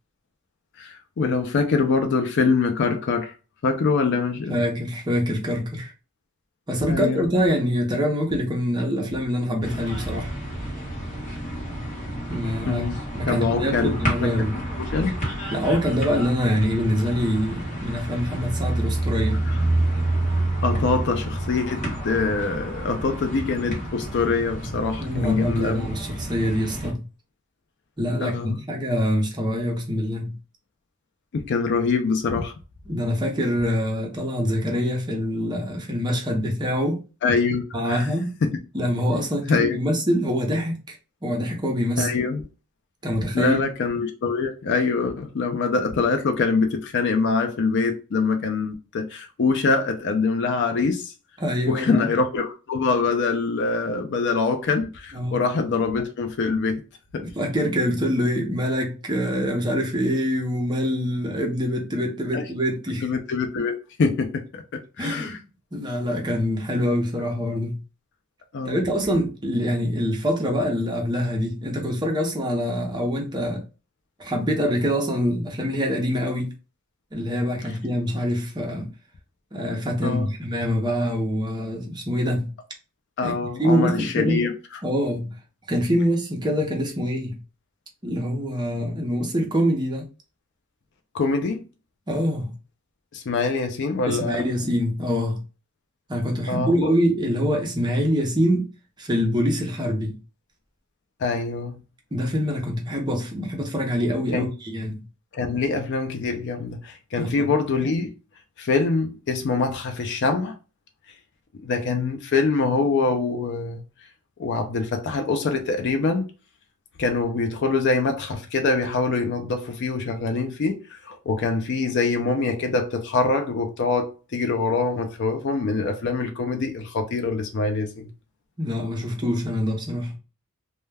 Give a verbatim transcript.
ولو فاكر برضو الفيلم كركر، فاكره ولا مش قوي؟ فاكر فاكر كركر. بس انا كركر ايوه. ده يعني تقريبا ممكن يكون من أقل الافلام اللي انا حبيتها ليه بصراحه. ما مم. ما كان طب علق في عوكل ما دماغي أوي. كانش حلو؟ لا عوكل ده بقى اللي انا يعني ايه بالنسبه لي من افلام محمد سعد الاسطوريه. قطاطة شخصية آه، قطاطة دي كانت أسطورية بصراحة، كانت انا بموت جامدة أوي. على الشخصيه دي يا اسطى. لا لا كانت آه، حاجه مش طبيعيه اقسم بالله. كان رهيب بصراحة. ده انا فاكر آه، طلعت زكريا في ال- في المشهد بتاعه أيوه. معاها. لما هو اصلا كان أيوه. بيمثل، هو ضحك هو ضحك وهو بيمثل. أيوه. انت لا لا، متخيل؟ كان مش طبيعي. أيوه، لما ده طلعت له كانت بتتخانق معاه في البيت لما كانت أوشا اتقدم لها عريس، ايوه وكان هيروح يخطبها بدل بدل عوكل، آه. وراحت ضربتهم في البيت. فاكر كانت بتقول له ايه مالك آه، يا مش عارف ايه ومال ابن بنت بنت بنت بنتي. بت بت بت لا لا كان حلو قوي بصراحة برضه. طب انت اه. اصلا يعني الفترة بقى اللي قبلها دي انت كنت بتتفرج اصلا على، او انت حبيت قبل كده اصلا الافلام اللي هي القديمة قوي، اللي هي بقى كان فيها مش عارف آه، آه، فاتن اه. حمامة بقى واسمه ايه ده؟ كان اه. في عمر ممثل كده. الشريف. اه كان في ممثل كده كان اسمه ايه؟ اللي هو الممثل الكوميدي ده. كوميدي. اه اسماعيل ياسين اسماعيل ولا؟ ياسين اه. انا كنت بحب له اه. قوي اللي هو اسماعيل ياسين في البوليس الحربي. ايوه. ده فيلم انا كنت بحب أتف- بحب اتفرج عليه قوي قوي كان يعني. كان ليه افلام كتير جامده. كان في اه برضه ليه فيلم اسمه متحف الشمع. ده كان فيلم هو و... وعبد الفتاح الأسري تقريبا، كانوا بيدخلوا زي متحف كده بيحاولوا ينظفوا فيه وشغالين فيه، وكان فيه زي موميا كده بتتحرك وبتقعد تجري وراهم وتخوفهم. من الأفلام الكوميدي الخطيرة لإسماعيل ياسين. لا ما شفتوش انا ده بصراحة.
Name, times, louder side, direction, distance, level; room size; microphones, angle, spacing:
voice 1, 0.8-3.3 3.6-4.6 6.8-7.3 12.6-13.0 13.2-14.3 14.8-15.1 19.5-19.6 20.6-25.9 28.2-28.6 31.3-32.5 37.2-37.6 37.9-38.1 38.4-38.5 39.5-39.8 42.0-42.4 43.3-51.1 51.7-56.8 57.1-57.2 62.3-62.4 63.0-64.6 65.0-65.4 68.5-68.8 80.0-80.3 83.2-84.8 91.1-91.6 93.1-94.4 96.5-96.9 101.2-101.8 104.3-104.5 105.3-108.1 108.6-110.6 111.6-113.8 114.4-116.3 117.0-128.1, left 4 dB, 50° left, 0.4 m, -24 dB
voice 2, 4.5-5.9 6.7-10.3 12.3-14.6 15.5-19.4 25.0-27.1 28.0-30.4 32.9-37.0 37.7-38.3 38.7-41.0 41.2-42.1 43.0-43.6 51.4-52.1 55.1-55.4 57.2-63.1 65.0-65.4 65.7-67.8 68.6-73.6 74.2-76.5 77.1-78.9 79.5-82.5 83.2-83.3 83.6-84.5 84.8-85.4 85.7-87.4 88.0-90.1 92.1-92.6 94.0-95.4 96.1-98.7 99.0-100.1 102.1-105.1 107.2-107.5 128.6-130.2, equal, 20° right, 0.6 m, -25 dB
sound 1, 9.6-26.9, right 1 dB, 35° left, 1.1 m, -29 dB
2.2 x 2.2 x 3.2 m
head